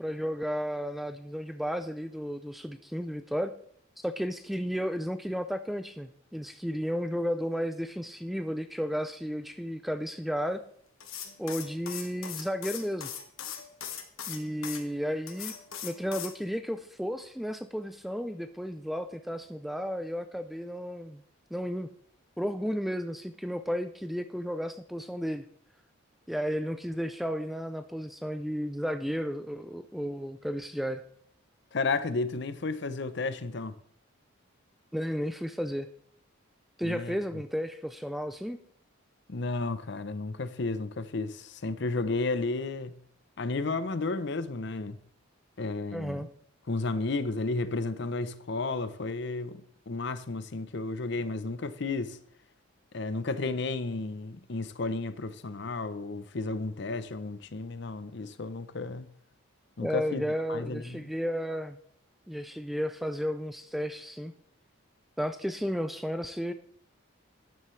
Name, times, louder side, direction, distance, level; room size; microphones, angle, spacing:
voice 1, 0.0-3.5 4.0-10.6 11.4-13.1 14.3-15.5 15.8-21.2 21.5-21.9 22.4-25.4 26.3-31.0 34.9-35.9 36.8-38.6 45.9-46.3 59.8-61.8 62.3-64.3 65.2-66.5, equal, ahead, 0.3 m, -33 dB
sound 1, 11.0-14.8 15.3-16.3, left 8 dB, 75° left, 1.4 m, -39 dB
voice 2, 31.7-33.8 36.8-37.4 39.3-43.0 43.4-45.0 45.6-46.3 46.7-52.2 52.9-59.1 59.8-60.2 60.5-61.1, left 3 dB, 55° left, 0.6 m, -33 dB
12.5 x 10.5 x 3.2 m
head